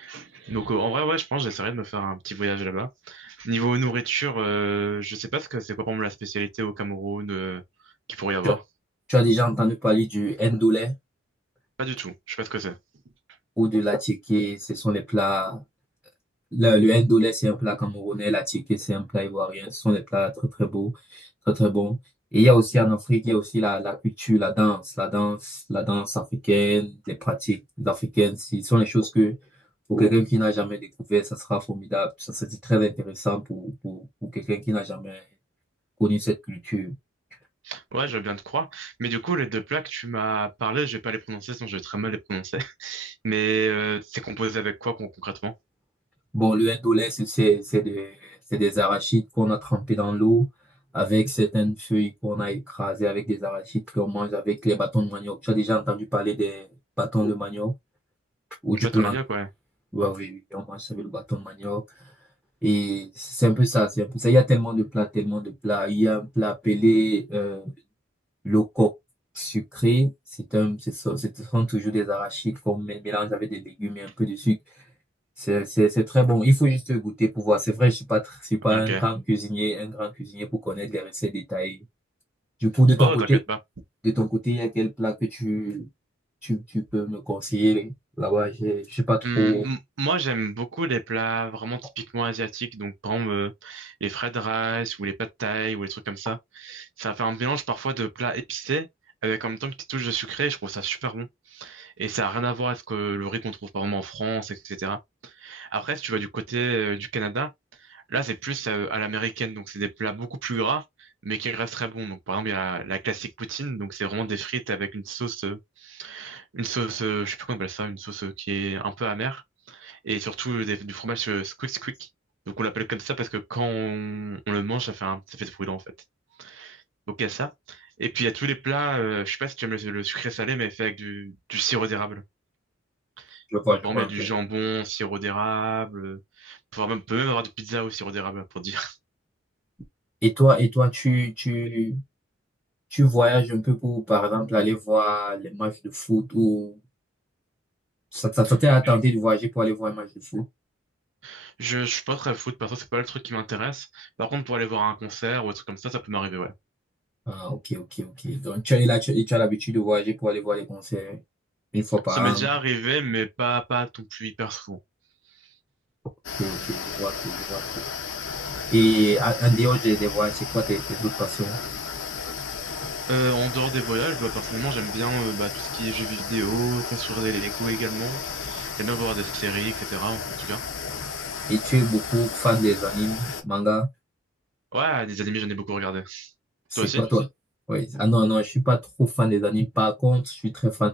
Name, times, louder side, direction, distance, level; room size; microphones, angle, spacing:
voice 1, 0.0-7.6 8.1-8.6 11.8-12.8 37.6-45.5 58.8-59.5 78.7-79.0 83.0-83.6 89.2-98.9 99.2-107.5 107.9-119.4 119.7-122.1 122.6-125.8 126.4-126.8 127.2-132.2 133.2-133.4 133.8-139.0 148.4-148.5 148.8-149.0 151.2-156.5 162.1-164.8 173.1-180.6 184.7-186.3 186.7-187.0, right 4 dB, 70° right, 0.6 m, -28 dB
voice 2, 9.1-10.9 13.6-15.6 16.5-20.3 20.6-22.0 22.3-29.4 29.9-35.2 36.0-36.9 46.3-50.5 50.9-56.7 57.0-57.7 58.6-59.2 59.9-61.8 62.6-67.7 68.4-68.9 69.3-70.1 70.5-74.6 75.4-81.8 82.6-83.4 84.0-85.9 86.4-89.7 133.5-134.3 140.2-142.0 142.9-146.7 148.1-150.4 157.3-161.2 161.7-162.5 166.4-167.9 168.7-171.6 181.5-183.9 186.7-187.3 187.7-190.9, right 1 dB, 5° right, 0.7 m, -23 dB
sound 1, 166.2-183.4, left 6 dB, 75° left, 0.8 m, -33 dB
3.7 x 2.9 x 2.4 m
head